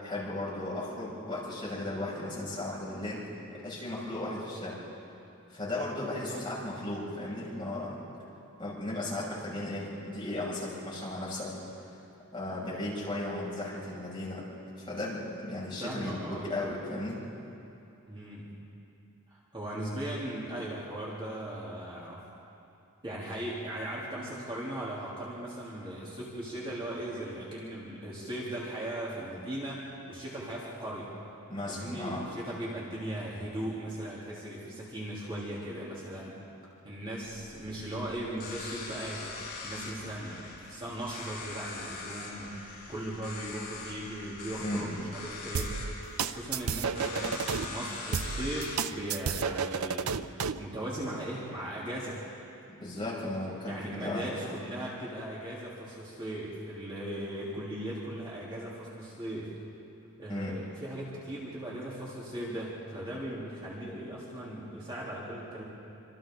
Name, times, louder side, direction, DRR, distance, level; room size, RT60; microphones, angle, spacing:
voice 1, 0.0-3.2 3.6-4.8 5.5-8.0 8.6-11.6 12.3-14.5 14.8-16.2 16.5-17.2 31.5-32.2 44.6-45.0 52.8-54.2 60.3-60.5, left 1 dB, 20° left, -7 dB, 6.7 m, -35 dB
voice 2, 15.8-16.5 18.1-18.6 19.3-22.2 23.0-29.8 30.1-31.1 31.7-36.4 36.8-42.5 42.9-45.7 46.2-50.0 50.6-52.2 53.6-59.5 60.2-65.6, right 1 dB, 25° right, -7 dB, 3.3 m, -38 dB
sound 1, 37.2-48.8, left 3 dB, 40° left, 6.1 m, -42 dB
sound 2, 45.5-47.6 48.1-50.6, right 6 dB, 80° right, 0.6 m, -31 dB
26.5 x 26.5 x 3.9 m, 2.7 s
head